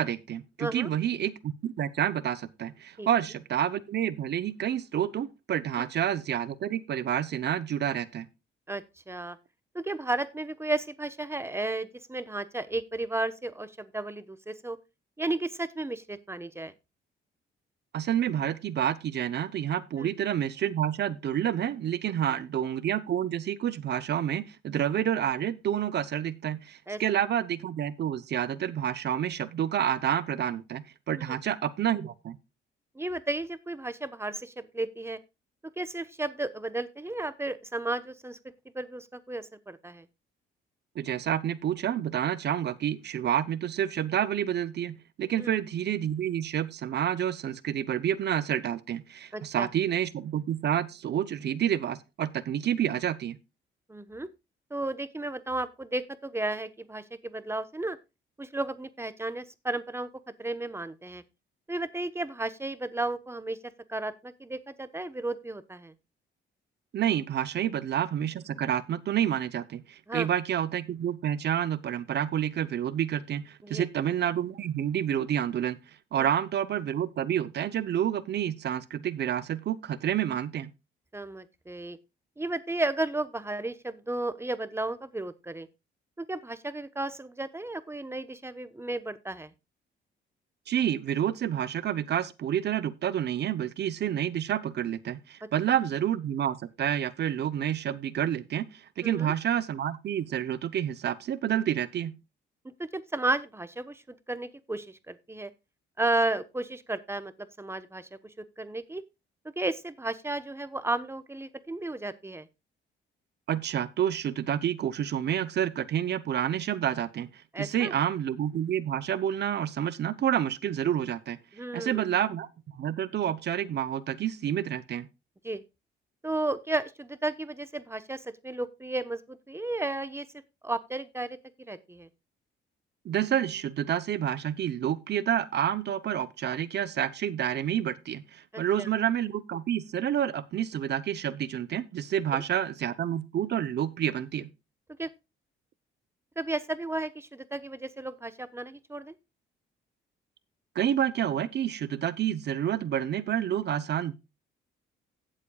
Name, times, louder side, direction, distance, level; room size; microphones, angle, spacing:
voice 1, 0.0-8.3 17.9-32.4 41.0-53.4 66.9-75.8 76.1-80.7 90.7-102.1 113.5-121.4 121.7-125.1 133.0-144.5 150.7-154.1, right 10 dB, 60° right, 0.7 m, -29 dB
voice 2, 0.6-0.9 3.0-3.1 5.8-5.9 8.7-9.4 9.7-14.8 15.2-16.7 20.0-20.1 26.9-27.0 31.2-31.4 32.9-35.2 35.8-38.4 38.7-40.1 45.4-45.5 49.3-49.7 53.9-54.3 54.7-58.0 58.4-60.1 60.4-61.2 61.7-63.6 63.9-65.9 70.1-70.3 73.6-73.9 76.2-76.3 81.1-82.0 82.4-85.7 86.2-89.5 99.0-99.3 102.8-105.5 106.0-109.0 109.6-112.5 117.5-117.9 121.5-122.0 125.4-125.6 126.2-130.3 130.6-132.1 138.5-138.9 142.3-142.4 145.0-145.1 146.4-149.1, right 2 dB, 10° right, 1.0 m, -33 dB
16.5 x 7.5 x 2.3 m
cardioid pair, 90°, 20 cm